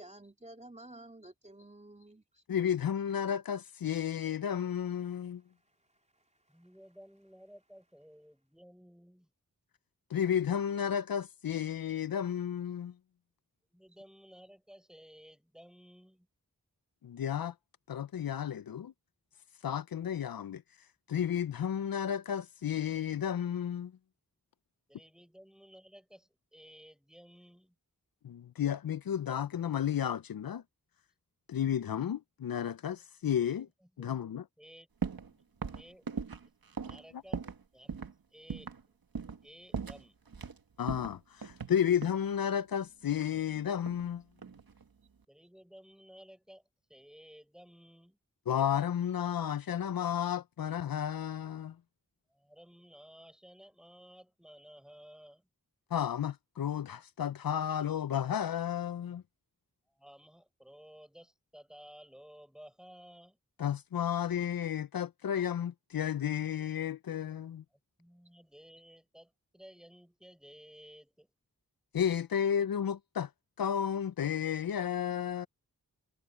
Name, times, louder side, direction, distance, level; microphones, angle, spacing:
voice 1, 0.0-2.4, right 1 dB, 20° right, 3.3 m, -51 dB
voice 2, 2.5-5.4 10.1-12.9 17.0-17.5 17.9-18.9 19.6-20.6 21.1-23.9 28.2-30.6 31.5-33.7 34.0-34.4 40.8-44.2 48.5-51.8 55.9-59.2 63.6-67.6 71.9-73.3 73.6-75.5, left 9 dB, 80° left, 0.5 m, -32 dB
voice 3, 6.5-9.3 13.7-16.3 24.9-27.7 33.8-34.1 34.6-34.9 35.2-35.4 35.7-36.1 36.8-37.5 37.7-38.7 39.4-40.2 45.3-48.2 52.3-55.5 59.9-63.4 67.7-71.3 72.4-72.5, equal, ahead, 6.7 m, -55 dB
sound 1, 35.0-35.3 35.6-37.6 37.9-38.1 38.5-38.8 39.1-39.4 39.7-40.6 40.9-42.2 43.2-44.1 44.4-44.8, right 6 dB, 85° right, 1.5 m, -39 dB
cardioid pair, 40°, 34 cm